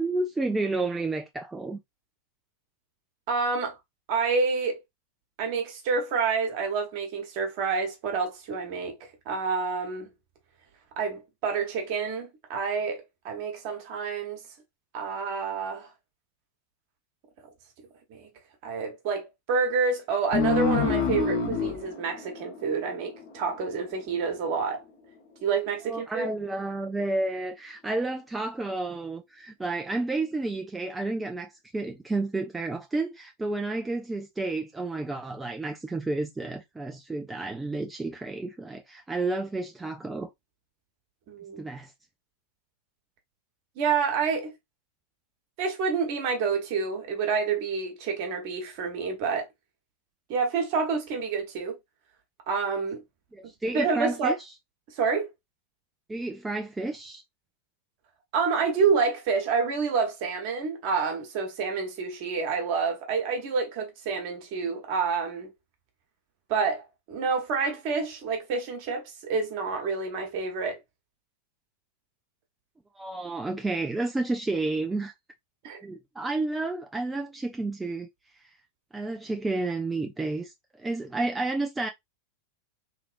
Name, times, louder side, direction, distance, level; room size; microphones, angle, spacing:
voice 1, 0.0-1.8 25.8-40.3 41.6-41.9 53.3-54.4 56.1-57.2 73.0-75.1 75.8-78.1 78.9-81.9, right 2 dB, 10° right, 0.4 m, -31 dB
voice 2, 3.3-3.8 4.1-4.8 5.4-8.9 9.2-10.1 11.0-14.4 14.9-15.9 18.1-18.3 18.6-24.8 25.4-26.3 41.3-41.6 43.8-44.5 45.6-49.5 50.3-51.8 52.5-53.0 53.7-54.3 55.0-55.3 58.3-65.5 66.5-70.8 75.6-75.8, right 5 dB, 45° right, 1.2 m, -28 dB
sound 1, 20.3-23.5, left 5 dB, 45° left, 1.1 m, -27 dB
3.1 x 2.9 x 2.4 m
figure-of-eight pair, 90°, 0 cm